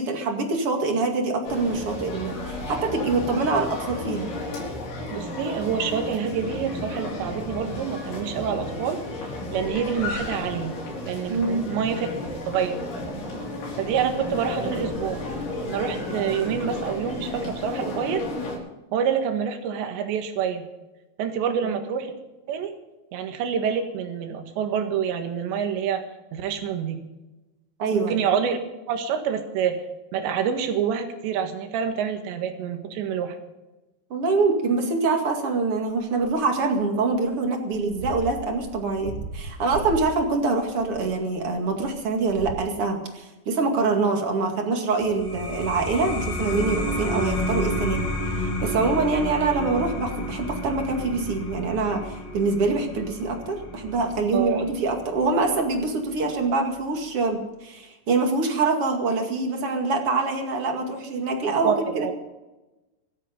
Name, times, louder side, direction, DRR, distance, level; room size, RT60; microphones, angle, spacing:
voice 1, 0.0-4.3 11.3-11.6 21.4-21.6 27.8-28.3 34.1-48.1 48.4-62.1, right 3 dB, 40° right, 3 dB, 2.4 m, -25 dB
sound 1, 1.4-18.6, left 2 dB, 85° left, 7.2 m, -33 dB
voice 2, 5.1-10.7 11.1-12.1 12.5-12.8 13.8-15.2 15.7-18.3 18.9-20.6 21.2-22.1 22.5-22.7 23.1-26.0 26.3-27.0 27.9-29.8 30.1-33.4 54.3-54.6 61.6-62.1, right 7 dB, 80° right, 5 dB, 3.9 m, -27 dB
sound 2, 35.9-36.6 37.1-37.3 37.7-42.6, right 4 dB, 60° right, 2.5 m, -38 dB
sound 3, 45.0-56.2, left 1 dB, 65° left, 5.9 m, -31 dB
26.0 x 8.8 x 5.3 m, 1.0 s
omnidirectional pair, 5.1 m